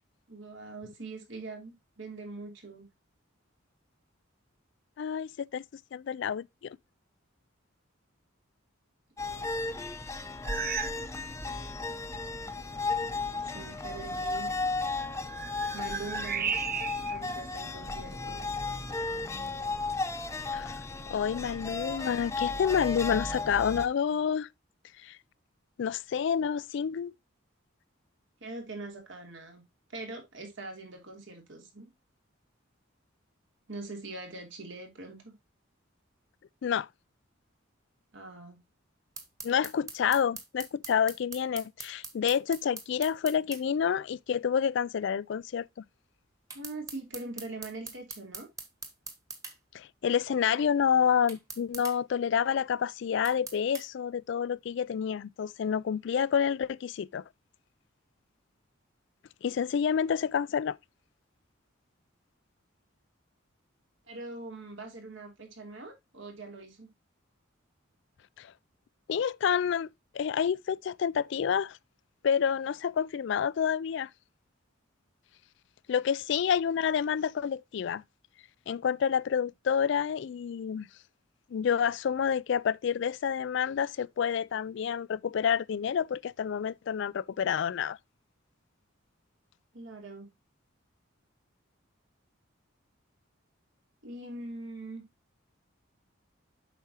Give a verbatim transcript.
Wow, sí, es que ella vende mucho. Ay, se está ensuciando el audio. Sí, Karol G, Maluma, ahorita está en concierto. Ay, Maluma, ¿qué es de Maluma? ¿No ha sacado nuevo, no sé, nuevo single? Creo que no ha sacado nada, pero está haciendo conciertos. No sé si vaya a Chile de pronto. No, Ah, no he escuchado, no he escuchado de qué viene. De hecho, Shakira fue la que vino y que tuvo que cancelar el concierto. ah, sí, por un problema en el techo, ¿no? El escenario no, no toleraba la capacidad de peso de todo lo que ella tenía, entonces no cumplía con el requisito. Y sencillamente se canceló. Pero mm, ¿va a ser una fecha nueva o ya lo hizo? Y están, eh, hay fechas tentativas, pero no se ha confirmado todavía. Lo que sí hay una demanda colectiva en contra de la productora y yo asumo de que a partir de esa demanda se puede también recuperar dinero porque hasta el momento no han recuperado nada. Claro. Y mm,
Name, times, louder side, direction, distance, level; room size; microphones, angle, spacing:
voice 1, 0.3-2.9 9.2-9.5 13.4-14.5 15.7-16.5 17.1-18.5 28.4-29.6 29.9-31.9 33.7-35.3 38.1-38.6 46.5-48.5 64.1-66.9 89.7-90.3 94.0-95.0, right 2 dB, 65° right, 2.9 m, -42 dB
voice 2, 5.0-5.6 5.9-6.8 20.5-20.8 21.1-24.5 25.0-25.2 25.8-27.1 36.6-36.9 39.4-45.7 49.7-57.2 59.4-60.8 68.4-68.5 69.1-69.9 70.1-71.8 72.2-74.1 75.9-78.0 78.7-80.9 81.5-88.0, left 7 dB, 60° left, 0.3 m, -28 dB
sound 1, 9.2-23.9, left 3 dB, 15° left, 0.7 m, -35 dB
sound 2, 10.4-11.1 11.4-11.7 12.4-12.5 14.9-17.2 17.8-18.8, right 6 dB, 45° right, 0.8 m, -35 dB
sound 3, 39.2-43.6 46.5-49.6 51.3-52.0 53.2-53.9, right 3 dB, 15° right, 1.5 m, -42 dB
8.2 x 5.9 x 2.8 m
head